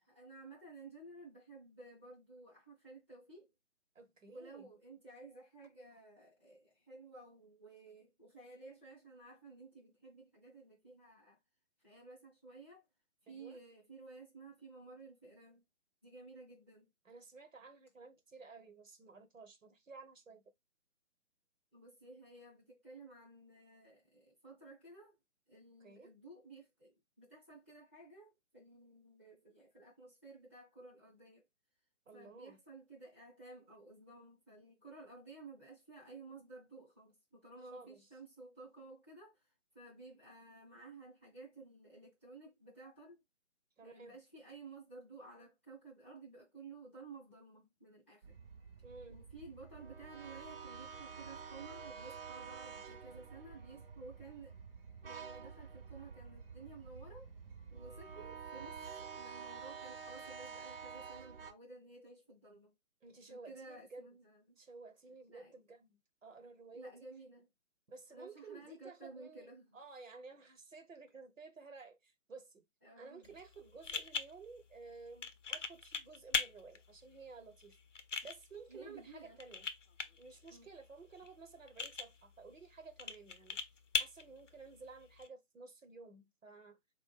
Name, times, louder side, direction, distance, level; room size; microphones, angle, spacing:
voice 1, 0.0-3.5 4.3-11.4 11.8-12.8 13.2-15.6 16.0-16.9 21.7-25.2 25.5-31.5 32.1-43.2 43.8-48.4 49.1-54.6 55.0-57.3 57.7-62.7 63.3-64.6 65.3-65.5 66.7-67.5 68.1-69.8 72.8-73.2 78.7-79.4 80.5-80.7, right 3 dB, 10° left, 0.5 m, -54 dB
voice 2, 3.9-4.7 13.3-13.6 17.0-20.4 25.8-26.1 32.1-32.6 37.7-38.1 43.8-44.2 48.8-49.2 63.0-64.2 64.6-67.1 67.9-72.6 73.0-77.8 78.2-79.7 80.2-83.6 84.0-86.8, right 4 dB, 80° right, 0.9 m, -54 dB
sound 1, 48.2-61.5, right 6 dB, 50° right, 0.5 m, -49 dB
sound 2, 73.2-85.3, left 5 dB, 70° left, 0.6 m, -42 dB
4.0 x 2.1 x 3.1 m
figure-of-eight pair, 145°, 38 cm